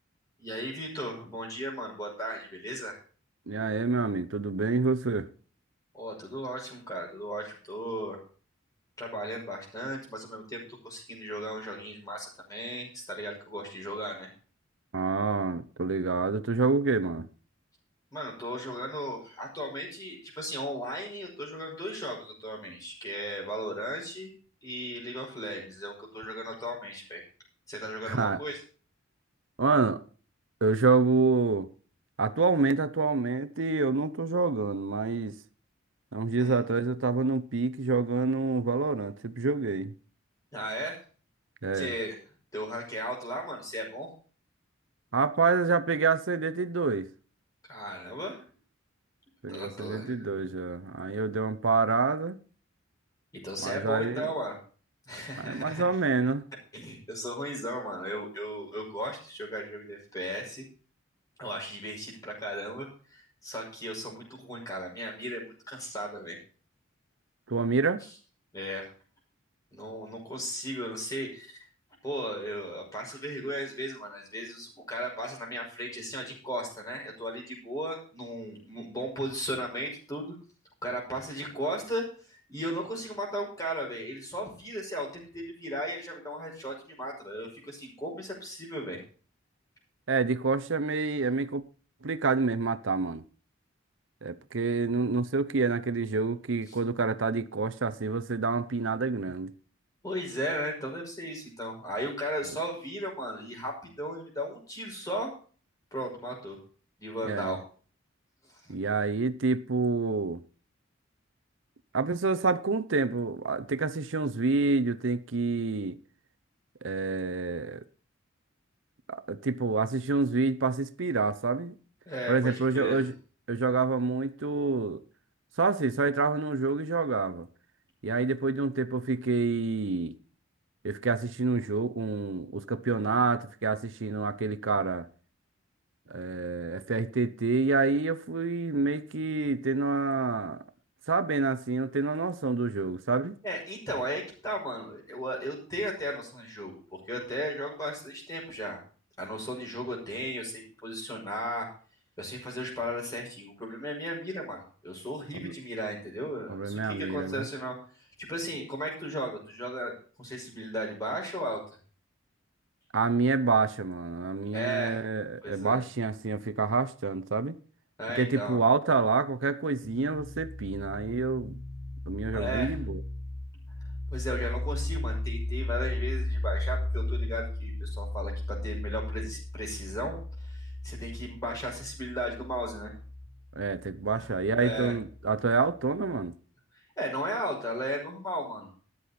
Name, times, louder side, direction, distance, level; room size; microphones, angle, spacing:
voice 1, 0.4-3.0 5.9-8.2 9.0-14.3 18.1-24.3 24.6-27.2 27.7-28.6 36.4-36.6 40.5-41.0 41.7-42.1 42.5-44.1 47.7-48.4 49.5-50.2 53.3-54.6 55.1-55.8 56.7-60.6 61.4-66.4 68.5-68.9 69.7-71.6 72.0-80.3 80.8-82.0 82.5-89.0 100.0-105.3 105.9-106.6 107.0-107.6 108.6-108.8 122.1-123.0 143.4-146.8 147.1-148.8 149.2-151.7 152.2-159.9 160.2-161.6 164.5-165.0 165.4-165.8 168.0-168.6 172.3-172.8 174.1-178.3 178.6-180.2 180.4-182.9 184.2-184.3 184.6-184.9 187.0-188.7, equal, 20° left, 5.8 m, -36 dB
voice 2, 3.5-5.3 14.9-17.3 28.0-28.4 29.6-30.0 30.6-31.7 32.2-35.3 36.1-39.9 41.6-41.9 45.1-47.1 49.4-52.4 53.6-54.3 55.4-56.4 67.5-68.0 90.1-91.6 92.0-93.2 94.2-99.5 107.2-107.6 108.7-110.4 111.9-116.0 116.8-117.8 119.1-121.8 122.3-123.1 123.5-125.0 125.6-127.5 128.0-130.1 130.8-135.1 136.1-140.6 141.1-143.3 155.4-155.5 156.5-157.5 162.9-167.6 168.1-171.5 172.1-173.0 183.6-186.3, right 4 dB, 80° right, 0.8 m, -27 dB
sound 1, 169.8-185.3, left 1 dB, 35° left, 0.7 m, -35 dB
13.5 x 9.8 x 4.3 m
head